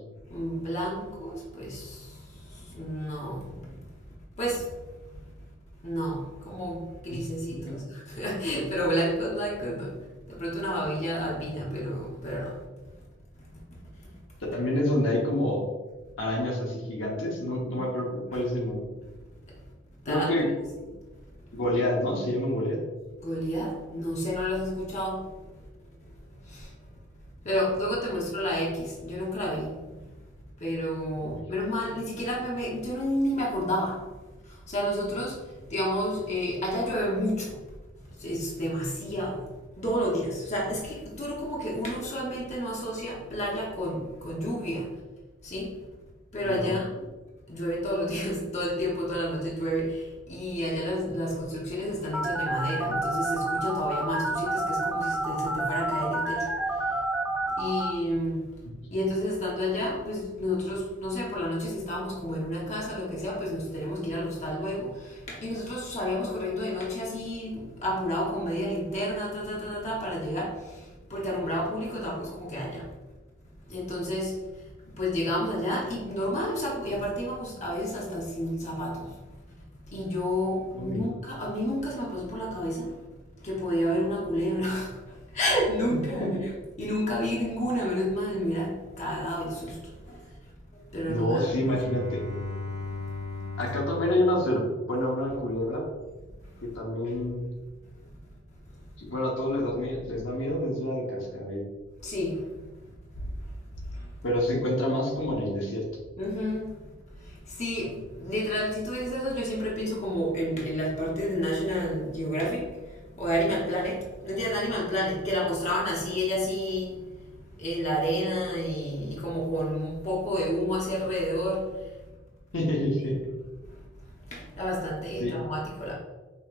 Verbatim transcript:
Blancos, pues no. Pues no, como grisecitos. Pero blancos, blancos no. De pronto una babilla albina, pero, pero no. También es donde hay como arañas así gigantes. No, no me acuerdo cuál es el nombre. Creo que Tarántulas. Goliat, ¿no? Se llama Goliat. Goliat, no sé, no las he escuchado. Pero luego te muestro la X, yo nunca la vi. Pero, menos mal, ni siquiera me, me- yo no- ni me acordaba. O sea, nosotros, digamos, eh, allá llueve mucho, es demasiado, todos los días. O sea, es que tú no- como que uno usualmente no asocia playa con, con lluvia, ¿sí? Pero Ujú. allá llueve todos los días, todo el tiempo, toda la noche llueve. Y allá las, las construcciones están hechas de madera, entonces se escucha todavía más. Tú sientes que es como si se te, se te fuera a caer el techo. Y, y entonces estando allá, pues nosotros, no sé, por la noche si estábamos como en una casa, lo que sea, pues nos tenemos que ir al hostal luego. Y nosotros salíamos corriendo de noche así, apurado con media linterna, ta, ta, ta, ta, ta, para llegar, porque alumbrado público tampoco es como que haya. Entonces, pues llegábamos allá y normal, o sea, y aparte íbamos a veces hasta sin zapatos. Y yo Uy, nunca, a mí nunca se me pasó por la cabeza que podía haber una culebra. Nunca. Y nunca vi ninguna, menos mal, me hubiera cagado el susto. Pero no, no, sí, imagínate. Acá también hay una, ser- bueno, una culebra que también, bueno, a todos les da, mie- les da miedo, es la de cascabel, sí. pero se encuentra más como en el desierto. Ujú. Sí, literal, si tú dices eso, yo siempre pienso como en, en las partes de National Geographic o de Animal Planet. ¿No entiendes? Animal Planet, que la mostraban así, ella así en la arena y, y como con un poco de humo hacia alrededor. Era bastante Sí, traumático, la.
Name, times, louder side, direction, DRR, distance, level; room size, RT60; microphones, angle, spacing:
voice 1, 0.3-2.1 2.7-3.5 4.4-4.7 5.8-9.9 10.3-12.5 18.3-18.4 20.1-20.3 23.2-25.2 26.5-26.7 27.4-29.7 30.6-34.0 34.7-35.4 35.7-37.6 38.2-39.4 39.8-44.9 45.4-45.7 46.3-47.1 47.5-50.0 50.3-56.4 57.6-58.5 58.9-70.6 71.1-72.8 73.7-74.3 75.0-79.1 79.9-82.9 83.4-84.9 85.3-86.4 86.8-89.8 90.1-90.2 90.9-91.7 102.0-102.4 106.2-106.8 107.6-112.7 113.2-117.0 117.6-121.6 123.0-123.2 124.3-125.9, equal, 35° left, -4 dB, 0.8 m, -30 dB
voice 2, 14.5-15.6 16.2-18.9 20.1-20.9 21.5-22.8 31.2-31.4 46.4-46.7 80.8-81.0 86.2-86.4 91.1-92.2 93.6-94.6 94.9-95.9 96.6-97.4 99.0-101.7 104.2-105.8 122.5-123.2 125.2-125.4, left 1 dB, 75° left, -2 dB, 1.0 m, -28 dB
Telephone, 52.1-57.9, right 2 dB, 5° right, 0.4 m, -29 dB
Bowed string instrument, 91.6-95.3, left 3 dB, 85° right, 1.0 m, -38 dB
5.6 x 2.9 x 2.4 m, 1.2 s
head